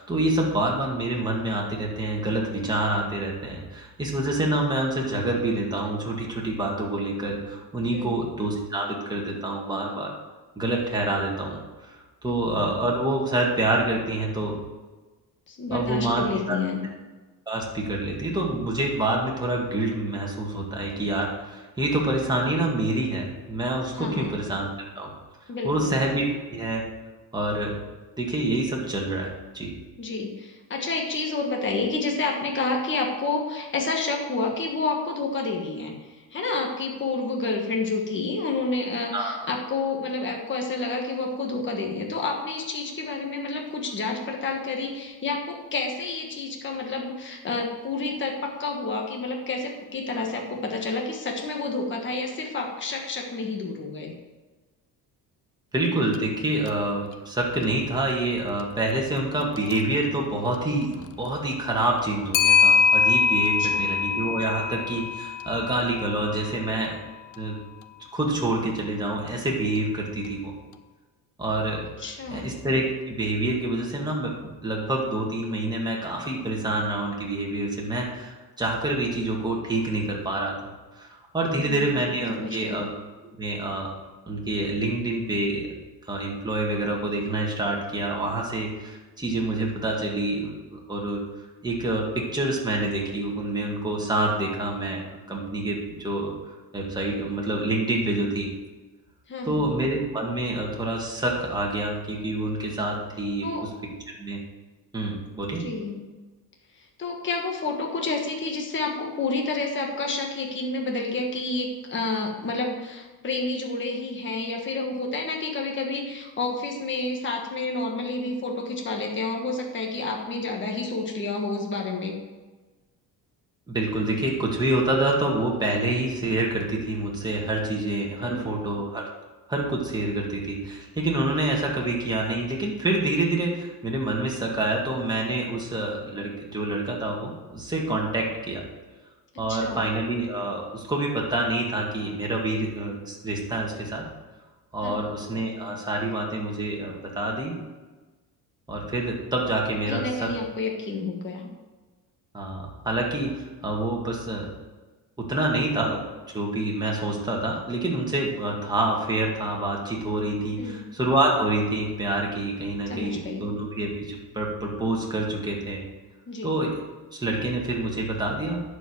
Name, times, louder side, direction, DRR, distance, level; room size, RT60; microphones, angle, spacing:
voice 1, 0.0-10.1 10.6-14.6 15.7-16.6 17.5-24.7 25.0-25.1 25.6-26.2 26.5-26.9 27.3-27.8 28.2-29.7 39.1-39.4 55.7-67.0 67.4-67.6 68.1-70.5 71.4-80.6 81.0-81.1 81.3-82.9 83.4-83.9 84.3-85.7 86.1-91.2 91.6-96.3 96.7-98.5 99.4-103.7 104.2-104.4 104.9-105.7 123.7-129.1 129.5-138.6 139.4-144.0 144.7-147.6 148.7-150.3 152.3-154.5 155.2-156.0 156.3-165.8 166.4-166.7 167.1-168.6, right 2 dB, 10° right, -2 dB, 2.1 m, -27 dB
voice 2, 15.5-16.8 23.9-24.3 25.5-25.9 30.0-54.1 63.6-63.9 72.0-72.5 81.5-81.9 82.3-82.8 99.3-99.7 103.4-103.7 105.6-106.0 106.8-122.1 128.2-128.5 139.5-139.8 144.8-145.1 149.8-151.5 160.6-160.8 162.9-163.4 166.3-166.5, left 3 dB, 30° left, 1 dB, 1.6 m, -29 dB
Clock, 56.1-56.2 56.7-56.8 59.6-59.8 62.3-66.6, left 6 dB, 50° left, 0.7 m, -23 dB
11.0 x 5.1 x 7.3 m, 1.2 s
cardioid pair, 140°, 40 cm